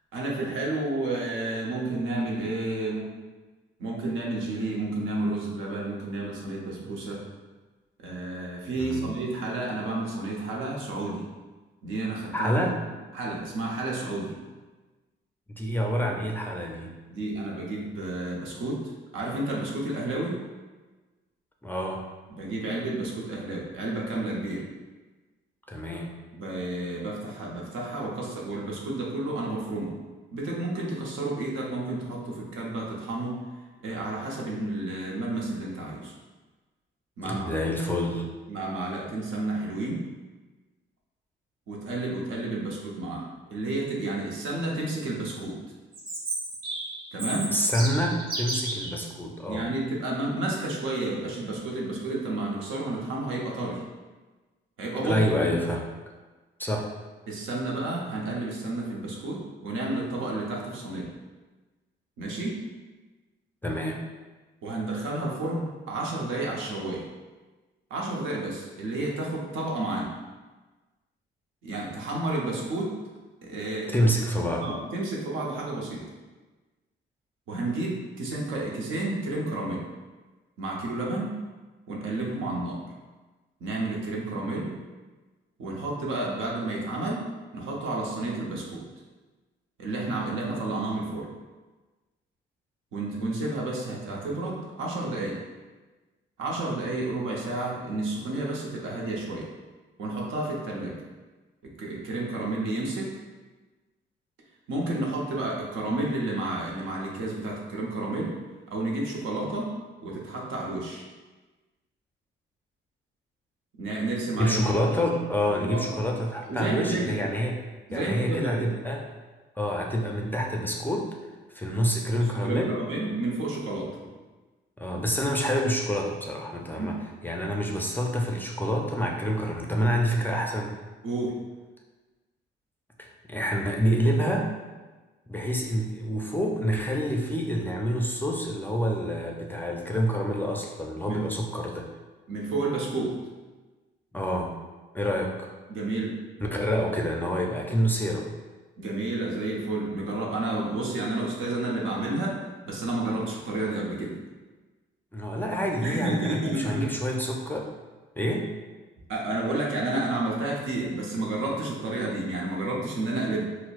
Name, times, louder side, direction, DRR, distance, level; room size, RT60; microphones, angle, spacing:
voice 1, 0.1-3.1 3.8-7.2 8.0-11.3 11.8-12.6 13.1-14.4 17.1-18.8 19.1-20.4 22.3-24.6 26.3-29.9 30.3-33.4 33.8-36.1 37.2-37.5 38.5-40.0 41.7-45.6 47.1-47.5 49.5-53.8 54.8-55.2 57.3-61.1 62.2-62.6 64.6-67.1 67.9-70.1 71.6-72.9 73.4-73.9 74.6-76.0 77.5-79.8 80.6-81.3 81.9-82.8 83.6-84.7 85.6-87.3 87.5-88.8 89.8-91.3 92.9-95.4 96.4-99.5 100.0-101.0 101.6-103.1 104.7-108.4 108.7-109.7 110.0-111.0 113.8-114.6 115.6-116.0 116.5-117.2 117.9-118.7 122.1-123.9 126.8-126.9 131.0-131.3 141.0-141.2 142.3-143.1 145.7-146.1 148.8-152.4 152.6-154.2 155.8-156.9 159.1-163.4, right 2 dB, 80° right, -2 dB, 0.7 m, -31 dB
voice 2, 12.3-12.8 15.5-16.9 21.6-22.1 25.7-26.1 37.2-38.3 47.5-49.7 55.0-55.8 56.6-56.9 63.6-64.1 73.9-74.7 114.4-117.6 117.9-119.0 119.6-121.1 121.5-122.9 124.8-127.0 127.2-130.8 133.0-134.5 135.3-141.9 144.1-144.6 144.9-145.5 146.4-148.3 155.1-157.7 158.2-158.5, equal, 10° left, 0 dB, 0.4 m, -27 dB
Chirp tweet, 45.9-48.9, right 2 dB, 45° right, 0.7 m, -32 dB
4.3 x 2.0 x 2.4 m, 1.2 s
cardioid pair, 90°, 20 cm